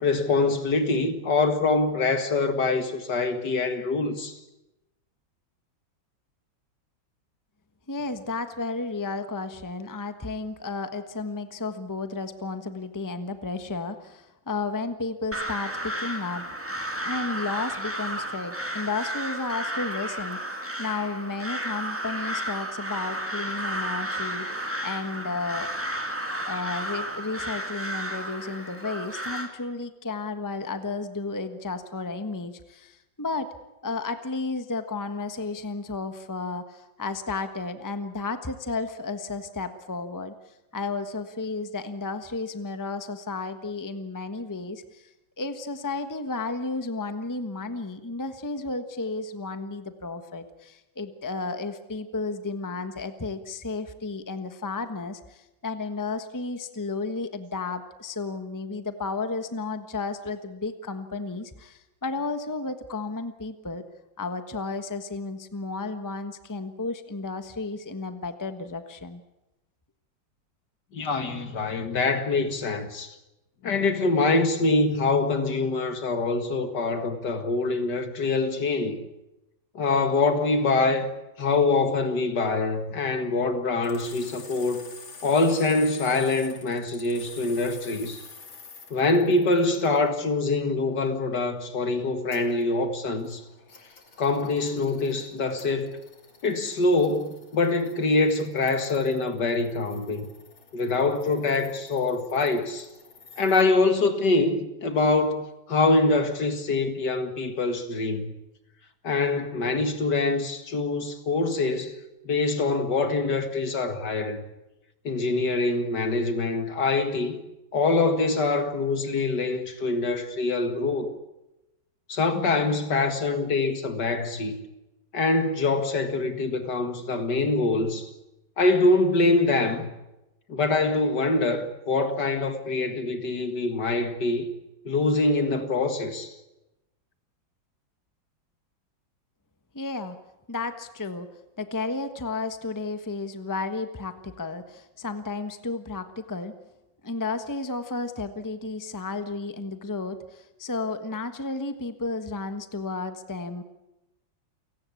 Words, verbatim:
responsibility or from pressure by society and rules. Yes, that's very real question. I think uh, it's a mix of both responsibility and the pressure. Uh, when people start speaking up and laws become strict, industries has to listen. Now many companies talks about clean energy and uh, uh, re- recycling and reducing the waste. Some truly care while others do it just for the image. But uh, at least the conversations of uh, are started, and that itself is a step forward. I also feel the industries mirror society in many ways. If society values only money, industries will chase only the profit. It uh, if people demands ethics, safety, and the fairness, that industry slowly adapt. So maybe the power is not just with big companies but also with common people. Our choices, even small ones, can push industries in a better direction. Yeah, you're right. That makes sense. And it reminds me how consumers are also part of the whole industrial chain. Uh, what we buy, how often we buy, and what brands we support all send silent messages to industries. When people start choosing local products or eco-friendly options, companies notice the shift. It's slow, but it creates a pressure in a very calm way, without protests or fights. And I also think about how industries shape young people's dream. And many students choose courses based on what industries are hiring. Engineering, management, I T, all of these are closely linked to industrial growth. Sometimes passion takes a back seat and job security becomes the main goals. I don't blame them, but I do wonder what kind of creativity we might be losing in the process. Yeah, that's true. The career choice today feels very practical, sometimes too practical. Industries offer stability, salary, and the growth, so naturally people runs towards them.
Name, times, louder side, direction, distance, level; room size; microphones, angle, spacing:
voice 1, 0.0-4.4 70.9-73.2 73.6-79.0 79.7-81.1 81.4-84.9 85.2-88.2 88.9-93.4 94.2-95.9 96.4-100.3 100.7-102.9 103.4-108.3 109.0-112.0 112.2-114.4 115.0-117.4 117.7-121.1 122.1-124.6 125.1-128.1 128.6-129.9 130.5-134.5 134.8-136.4, left 3 dB, 60° left, 2.5 m, -24 dB
voice 2, 7.9-16.5 17.0-20.5 20.8-25.7 26.5-33.5 33.8-40.3 40.7-45.1 45.4-63.8 64.2-69.2 139.7-140.2 140.5-141.3 141.6-146.5 147.0-153.6, left 3 dB, 10° left, 1.1 m, -33 dB
Crow, 15.3-29.5, right 1 dB, 5° right, 2.4 m, -32 dB
sound 1, 83.8-103.6, left 4 dB, 90° left, 3.7 m, -49 dB
29.5 x 18.0 x 8.6 m
omnidirectional pair, 2.0 m